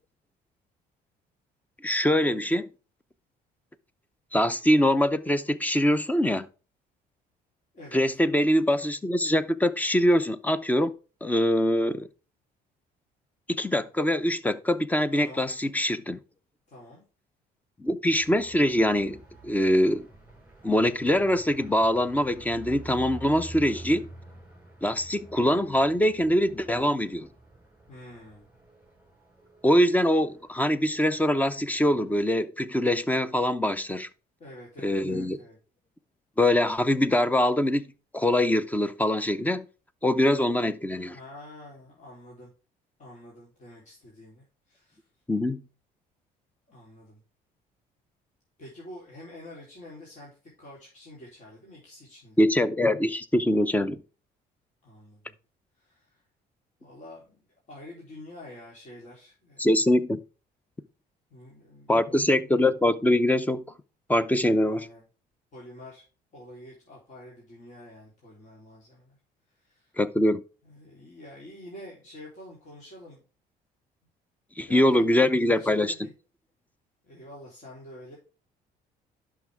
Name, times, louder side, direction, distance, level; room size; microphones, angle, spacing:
voice 1, 1.8-2.7 4.3-6.5 7.9-10.9 11.2-12.1 13.5-16.2 17.8-20.1 20.6-24.1 24.8-27.3 29.6-34.1 34.8-35.4 36.4-37.8 38.1-39.7 40.0-41.2 45.3-45.6 52.4-54.0 59.6-60.2 61.9-63.6 64.1-64.9 70.0-70.4 74.6-75.9, left 1 dB, 10° left, 0.6 m, -23 dB
voice 2, 15.1-15.5 16.7-17.0 27.9-28.5 34.4-35.6 41.1-42.5 43.0-45.1 46.7-47.2 48.6-52.4 54.8-55.3 55.8-56.2 56.8-59.8 61.3-62.3 64.6-65.0 65.5-66.0 66.3-69.2 69.5-69.9 70.6-73.2 74.6-76.1 77.0-78.2, left 1 dB, 45° left, 3.6 m, -47 dB
sound 1, 18.0-32.1, right 2 dB, 5° right, 4.9 m, -48 dB
10.5 x 5.9 x 3.5 m
cardioid pair, 110°, 17 cm